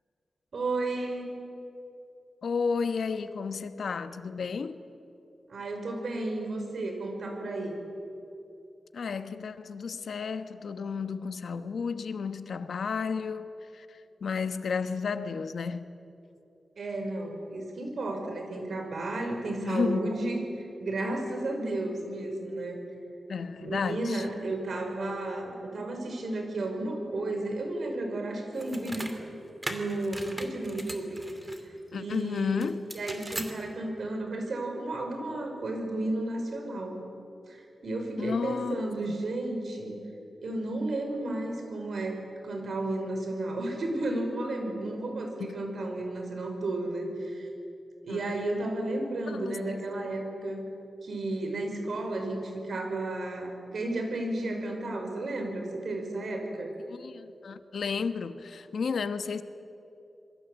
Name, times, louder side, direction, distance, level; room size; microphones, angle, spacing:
voice 1, 0.5-1.3 5.5-7.7 16.8-22.8 23.6-29.1 29.7-31.2 31.9-32.7 32.9-37.0 37.5-40.0 40.4-47.5 48.0-50.7 51.0-56.7, right 2 dB, 65° right, 5.5 m, -33 dB
voice 2, 2.4-4.8 8.9-15.9 19.6-20.1 23.3-24.2 31.9-32.9 38.2-38.8 39.1-39.2 45.4-45.6 48.1-48.4 49.3-49.8 56.9-59.4, left 5 dB, 75° left, 1.1 m, -32 dB
sound 1, 28.5-29.1 29.6-31.6 32.6-33.5, right 1 dB, 15° right, 2.7 m, -39 dB
27.0 x 22.5 x 8.1 m
wide cardioid pair, 105°, 0 cm